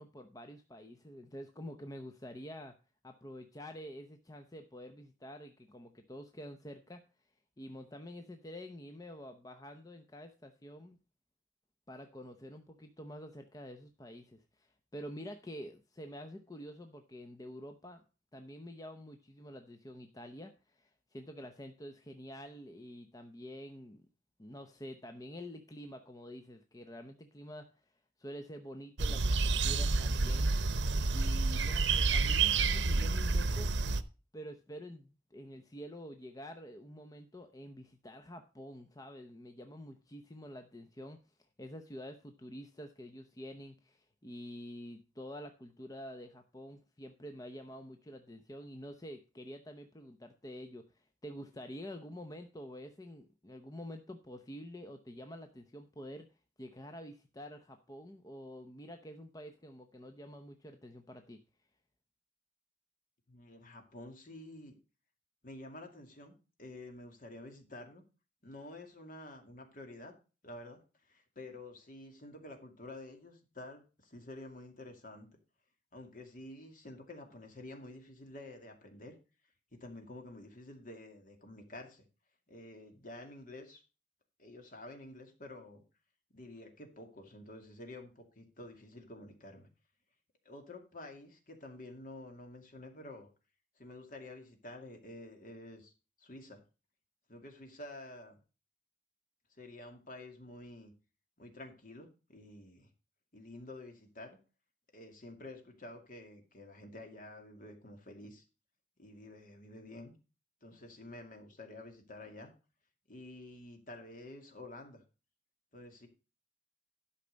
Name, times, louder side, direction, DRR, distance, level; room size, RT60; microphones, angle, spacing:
voice 1, 0.0-2.7 3.0-7.0 7.6-11.0 11.9-18.0 18.3-24.0 24.4-27.9 28.2-30.6 31.1-33.7 34.3-41.2 41.6-56.3 56.6-61.4, equal, 20° left, 6 dB, 0.7 m, -48 dB
sound 1, 29.0-34.0, right 3 dB, 85° right, 0.7 m, -29 dB
voice 2, 63.3-64.7 65.4-66.3 66.6-68.0 68.4-70.1 70.4-75.3 75.9-79.1 79.7-82.0 82.5-83.8 84.4-85.8 86.3-89.7 90.4-93.3 93.8-95.9 96.2-96.6 97.3-98.4 99.6-100.9 101.4-102.9 103.3-104.4 104.9-108.4 109.0-110.1 110.6-112.5 113.1-115.0 115.7-116.1, left 2 dB, 50° left, 4 dB, 2.3 m, -49 dB
12.0 x 5.7 x 5.2 m, 0.33 s
head